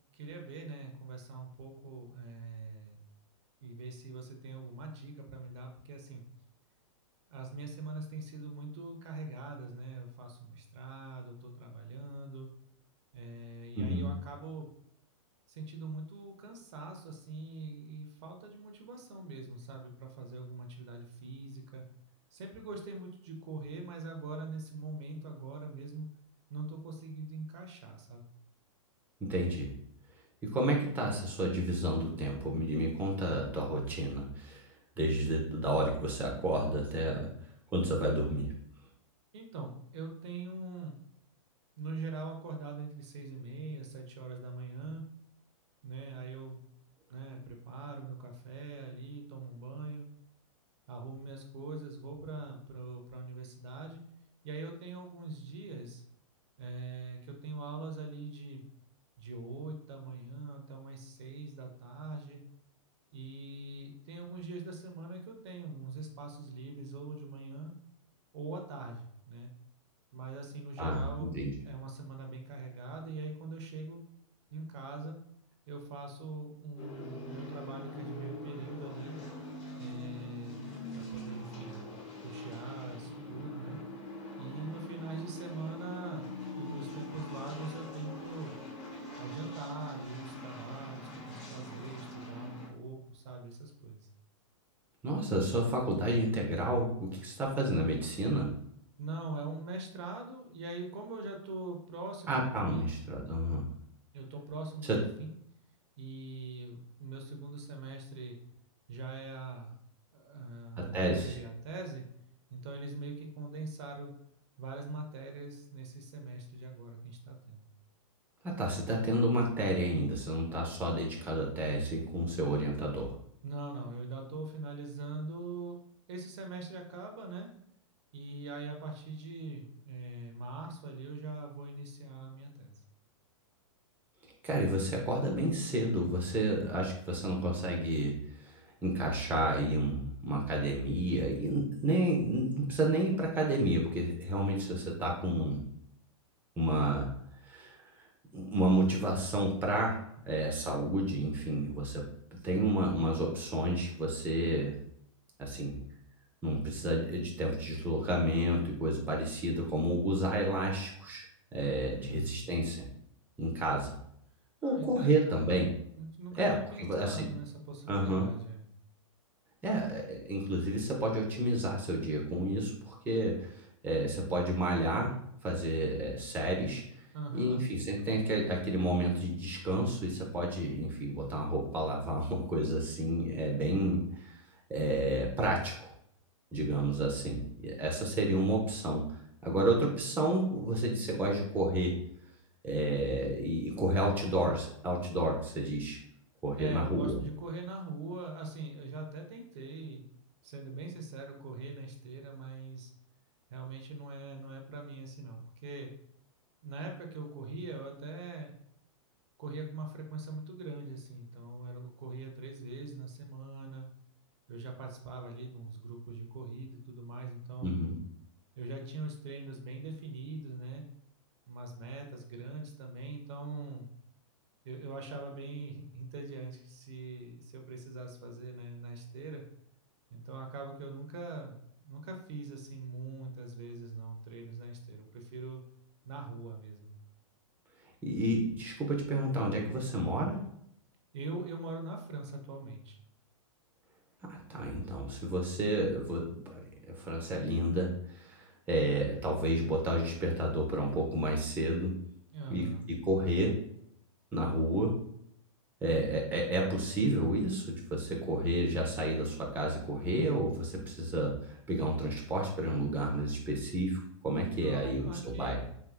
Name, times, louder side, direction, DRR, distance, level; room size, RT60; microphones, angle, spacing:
voice 1, 0.1-3.0 3.6-6.2 7.3-12.5 13.1-14.7 15.5-21.8 22.3-26.1 26.5-28.3 39.3-40.9 41.8-45.0 45.8-46.6 47.1-50.1 50.9-54.0 54.4-56.0 56.6-58.6 59.2-62.4 63.1-67.7 68.3-69.5 70.1-71.3 71.6-74.0 74.5-75.2 75.7-79.2 79.8-80.7 80.9-81.8 82.2-83.8 84.4-86.3 86.6-88.5 89.2-94.1 99.0-102.9 104.1-105.3 106.0-108.4 108.9-109.8 110.1-112.1 112.5-114.1 114.6-117.7 123.4-125.8 126.1-127.5 128.1-132.8 161.9-162.5 164.6-168.6 177.1-177.6 196.6-200.0 200.4-202.9 203.5-205.9 206.6-208.5 209.4-213.9 214.5-217.8 218.6-220.8 221.5-223.9 224.6-229.4 230.1-235.6 236.1-236.9 241.1-243.0 252.3-252.9 264.5-265.6, right 3 dB, 55° right, 3 dB, 0.7 m, -42 dB
voice 2, 13.7-14.1 29.2-29.7 30.4-34.7 35.0-37.3 37.7-38.5 70.8-71.5 95.0-98.5 102.3-103.6 104.9-105.0 110.8-111.4 118.4-123.1 134.4-145.6 146.6-147.1 147.5-147.8 148.3-150.0 150.3-152.0 152.3-154.8 155.4-155.8 156.4-161.2 161.5-162.8 163.4-164.0 164.6-165.7 166.4-167.3 167.9-168.2 169.6-175.1 175.4-176.8 177.3-184.4 184.7-185.9 186.5-189.0 189.4-192.0 192.6-196.0 196.4-197.2 217.6-218.0 238.0-240.4 244.3-246.6 246.9-251.9 252.5-253.5 254.3-254.9 255.8-265.6, right 1 dB, 10° right, -1 dB, 0.6 m, -31 dB
sound 1, 76.8-92.7, left 1 dB, 40° left, 1.3 m, -44 dB
3.6 x 2.7 x 2.5 m, 0.69 s
hypercardioid pair, 110°, 17 cm